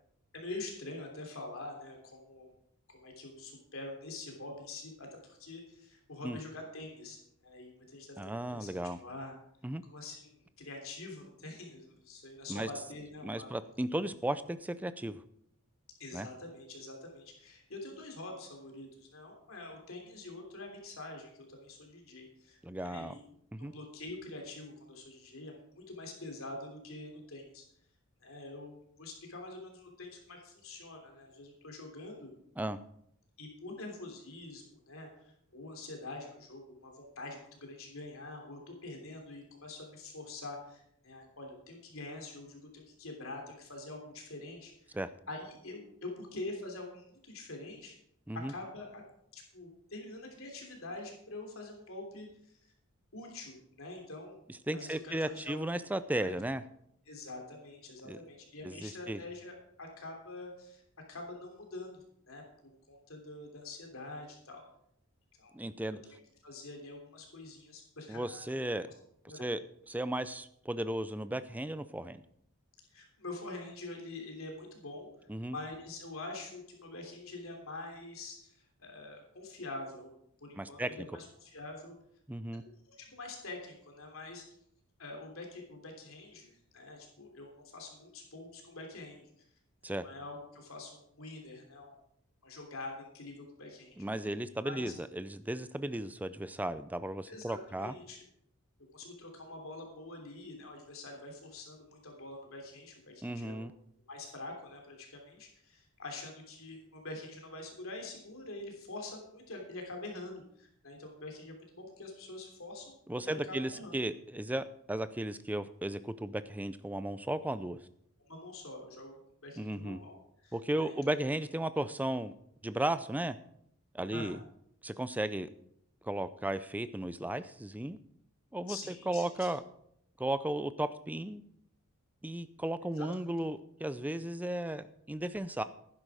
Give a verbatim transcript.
É meio estranho até falar, né, como como é que eu supero nesse hobby em si, até porque o hobby é Hum. jogar tênis, né, e muita gente deve estar Ah, pensando, legal. tipo: "Ah, Uhum. como assim, criativo no tênis? Isso aí não é só Mas bater, né, mas uma" pra em todo esporte tem que ser criativo, né. Exatamente, exatamente. E eu tenho dois hobbies favoritos, né, um é o tênis e o outro é a mixagem, que eu também sou DJ, né, Legal. e o Uhum. bloqueio criativo quando eu sou DJ é muito mais pesado do que no tênis, né. Eu vou explicar mais ou menos no tênis como é que funciona, né, às vezes eu tô jogando Hã. e por nervosismo, né, ou ansiedade no jogo, uma vontade muito grande de ganhar, ou eu tô perdendo e começo a me forçar, né, "Olha, eu tenho que ganhar esse jogo, jogo eu tenho que quebrar, tenho que fazer algo diferente", Certo. aí eu eu por querer fazer algo muito diferente, Uhum. acaba a tipo, terminando a criatividade pra eu fazer um golpe útil, né, então, Isso tem às que vezes ser eu quero fazer criativo algo na estratégia, completo né. exatamente, E exatamente. E a minha existe estratégia acaba acaba não mudando, né, por conta do da ansiedade e tal. Então, eu Entendo. tenho que fazer ali algumas coisinhas pra pra Você conseguir melhorar. você você é mais poderoso no backhand ou no forehand? O meu forehand ele ele é muito bom, Uhum. mas eu acho que o meu backhand ele é mais, eh, confiável, por Mais enquanto ele é mais técnico? confiável, Uhum. não digo mais técnico, né, mas, eh, o back o backhand, né, tipo, eu não faço muitos pontos com backhand, não é Certo. algo que eu faço um winner, né, um uma jogada incrível com backhand, Mas ele mas estabiliza, ele desestabiliza o seu adversário, dá pra você trocar Exatamente. Eu consigo trocar uma bola boa ali, né, o adversário vai forçando muito a bola no backhand, o backhand é o Uhum. mais fraco, né, praticamente, achando que o meu backhand não vai segurar e segura, ele força muito e ele acaba errando, né, então o backhand é muito bom porque as pessoas forçam Você e é acabam daqueles errando. que exa é daqueles que eu executa o backhand com uma mão só ou com as duas? Uma mão só, eu jogo backhand com uma Uhum. mão, Porque né, o o então backhand tem uma torção de braço, né, Aham. ali, você consegue colocar efeito no slicezinho, ou você Sim, sim, coloca sim. coloca o top spin e coloca um Exatamente. ângulo que às vezes é indefensável.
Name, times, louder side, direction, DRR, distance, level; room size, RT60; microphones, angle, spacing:
voice 1, 0.3-2.5 2.9-8.2 8.5-9.3 9.9-13.5 16.0-23.2 23.6-27.6 28.2-32.3 33.4-45.0 45.3-47.9 48.3-49.0 49.3-52.6 53.1-54.4 54.7-55.6 56.2-56.3 57.1-60.8 61.1-62.4 62.9-64.7 65.4-65.5 66.1-66.2 66.4-68.5 68.8-68.9 69.3-69.5 72.9-75.1 75.5-80.1 80.4-81.9 82.5-84.4 85.0-89.3 89.8-91.9 92.4-94.0 94.6-94.9 97.3-98.2 98.9-103.6 104.1-113.9 118.2-120.1 120.4-121.2 124.1-124.4 128.7-129.5 132.8-133.1, left 2 dB, 70° left, 2 dB, 3.2 m, -46 dB
voice 2, 8.2-9.0 9.6-9.8 12.5-12.7 13.2-15.2 16.1-16.3 22.6-23.2 23.5-23.7 32.6-32.8 44.9-45.1 48.3-48.5 54.7-56.6 58.1-58.2 58.6-59.2 65.5-66.0 68.1-68.9 69.3-69.6 69.9-72.2 75.3-75.6 80.6-80.9 82.3-82.6 89.8-90.0 94.0-97.9 103.2-103.7 113.1-117.8 119.6-120.0 120.5-122.3 122.6-123.4 123.9-124.4 124.8-125.5 126.0-128.0 128.5-129.6 130.2-131.4 132.2-135.6, right 1 dB, 5° right, 13 dB, 0.4 m, -35 dB
11.5 x 10.0 x 4.9 m, 0.72 s
head